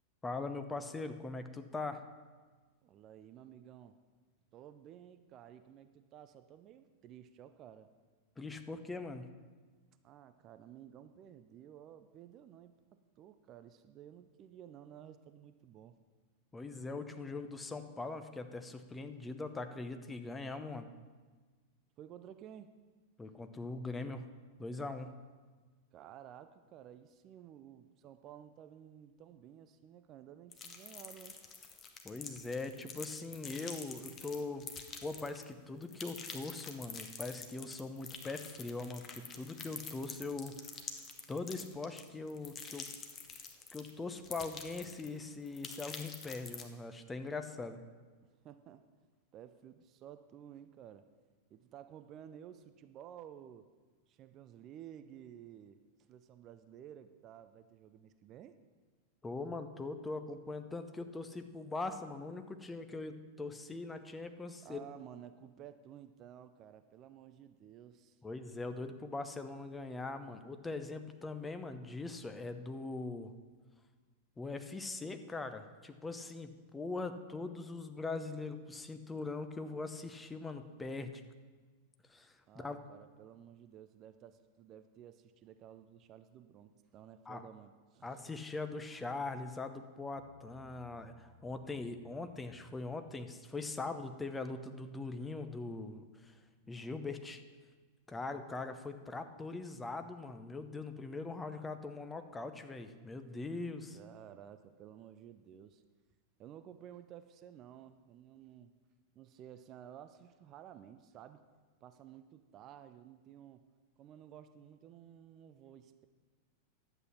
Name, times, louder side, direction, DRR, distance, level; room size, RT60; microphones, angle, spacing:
voice 1, 0.2-2.0 8.4-9.3 16.5-20.9 23.2-24.3 24.6-25.1 32.0-34.7 35.0-40.6 41.3-42.9 43.7-47.8 59.2-64.8 68.2-73.3 74.4-81.2 82.1-82.8 87.3-87.4 88.0-96.4 96.7-97.4 98.1-104.0, left 3 dB, 10° left, 8 dB, 0.7 m, -41 dB
voice 2, 2.8-4.0 4.5-7.9 10.0-16.0 22.0-22.8 23.2-23.4 25.9-31.4 48.2-48.9 49.3-51.1 51.5-53.7 54.1-58.6 64.6-68.2 82.5-88.2 103.9-105.8 106.4-108.7 109.2-111.4 111.8-113.6 114.0-116.1, right 10 dB, 35° right, 10 dB, 0.5 m, -54 dB
sound 1, 30.5-35.5 35.8-43.9 44.2-45.2 45.5-46.6, left 6 dB, 30° left, 1.1 m, -47 dB
Bass guitar, 90.2-93.6, left 3 dB, 80° left, 1.0 m, -63 dB
11.0 x 8.0 x 5.8 m, 1.4 s
figure-of-eight pair, 90°, 0 cm